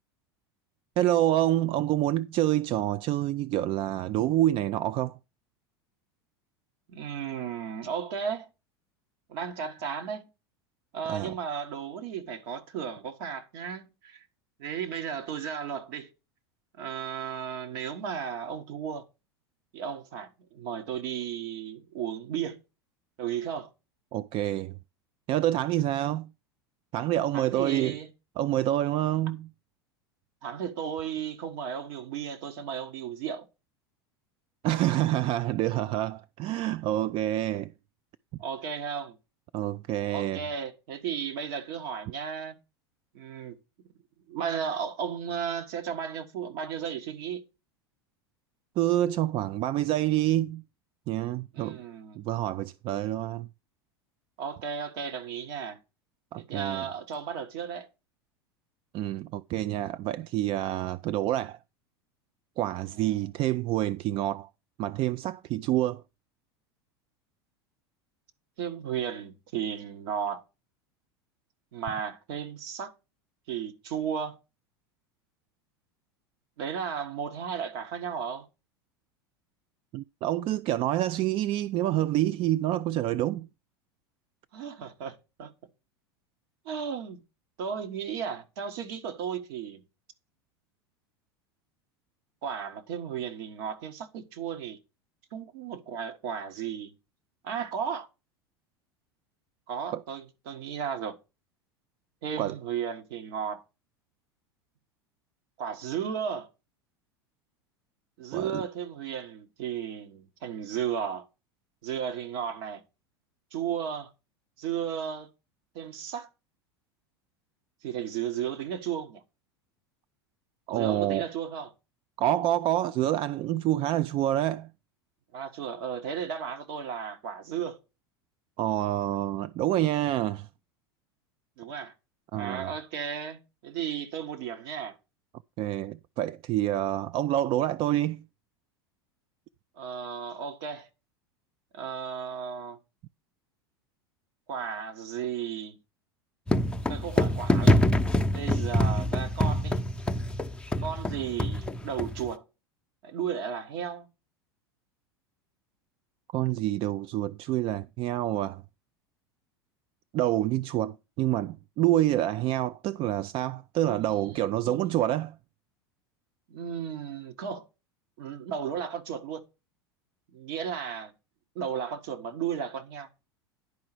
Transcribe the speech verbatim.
Hello ông, ông có muốn chơi trò chơi như kiểu là đố vui này nọ không? Ừm, ok, đang chán chán đây. Ờ, nhưng À, mà đố thì phải có thưởng có phạt nhá. Thế thì bây giờ tôi ra luật đi. Ờ, nếu mà ông thua thì ông phải mời tôi đi uống bia, đồng ý không? ok. Nếu tôi thắng thì sao? Thắng thì ông mời Thắng thì tôi đi. Ông mời tôi đúng không? thắng thì tôi không mời ông đi uống bia, tôi sẽ mời ông đi uống rượu. Được. Ok, Ok không? ok. Ok, thế thì bây giờ cứ hỏi nha. Ừm, bây giờ ông, ông ờ, sẽ cho bao nhiêu phút, bao nhiêu giây để suy nghĩ? Cứ cho khoảng ba mươi giây đi. Nhá. Rồi, Ừm, vừa hỏi vừa trả lời luôn. ok ok đồng ý nha. Thế Ok. thì, ờ, cho ông bắt đầu trước đấy. Ừ, ok nha. Vậy thì à, tôi đố này. Quả gì Ừm, thêm huyền thì ngọt, mà thêm sắc thì chua? thêm huyền thì ngọt mà thêm sắc thì chua. Đấy là một hay hai loại cả khác nhau hả không? Ông cứ kiểu nói ra suy nghĩ đi, nếu mà hợp lý thì nó là câu trả lời đúng. Tôi nghĩ à, theo suy nghĩ của tôi thì quả mà thêm huyền thì ngọt, thêm sắc thì chua thì không có một quả quả gì. À có, có tôi tôi nghĩ ra rồi. Thêm Quả huyền thì ngọt, quả dưa. quả Dưa thêm huyền thì thành dừa. Dừa thì ngọt này, chua. Dưa thêm sắc thì thành dứa. Dứa có tính là chua không nhỉ? Dứa ông có tính là Ồ, chua không? có có có dứa ăn cũng chua, khá là chua đấy. À chua à? Ờ thế thì đáp án của tôi là quả dưa. Ờ, đúng rồi nha. Đúng à? Ờ, À ok, thế thì tôi một điểm nha. ok. Vậy thì ờ, ông lâu đố lại tôi đi. Ờ, ok. Ờ, quả gì, đây không phải quả đâu. Bây giờ ta con đi. Con gì đầu chuột lại đuôi lại là heo? Con gì đầu ruột chui là heo à? Đầu như chuột nhưng mà đuôi là heo, tức là sao? Tức là đầu kiểu nó giống con chuột á. Ừm, không, đầu nó là con chuột luôn, nghĩa là đầu là con chuột mà đuôi là con heo.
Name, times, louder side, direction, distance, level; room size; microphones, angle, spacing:
voice 1, 1.0-5.2 11.1-11.4 24.1-24.8 25.3-26.3 26.9-28.0 28.4-29.5 34.6-37.7 39.5-40.4 48.8-50.6 51.1-51.8 52.2-53.5 56.3-56.9 58.9-61.6 62.6-64.5 64.8-66.0 79.9-83.5 99.9-100.0 102.4-102.5 108.3-108.6 120.7-121.3 122.2-124.7 128.6-130.5 132.3-132.7 135.6-138.2 156.3-158.6 160.1-165.4, right 14 dB, 40° right, 0.4 m, -27 dB
voice 2, 6.9-8.5 9.3-10.3 10.9-14.3 14.6-16.1 16.8-19.1 19.7-22.6 23.2-23.7 27.3-28.1 30.4-33.4 38.4-39.2 40.1-42.5 43.1-43.6 44.3-47.4 51.5-52.2 54.4-55.8 56.3-57.9 63.0-63.3 68.6-70.4 71.7-72.9 73.5-74.4 76.6-78.5 84.5-85.5 86.6-87.2 87.6-89.8 92.4-94.8 95.3-96.9 97.4-98.1 99.7-101.2 102.2-103.6 105.6-106.5 108.2-111.3 111.8-112.8 113.5-114.1 114.6-115.3 115.7-116.3 117.8-119.2 120.7-121.7 125.3-127.8 131.6-131.9 132.4-134.9 139.8-140.9 141.7-142.8 144.5-145.8 146.9-147.8 148.3-149.8 150.8-152.4 153.0-154.1 163.9-164.8 166.5-167.7 168.2-169.4 170.3-171.1 171.5-173.1, right 8 dB, 60° right, 1.6 m, -34 dB
sound 1, 146.5-152.3, equal, 5° left, 0.7 m, -25 dB
10.5 x 4.9 x 5.9 m
hypercardioid pair, 85°, 13 cm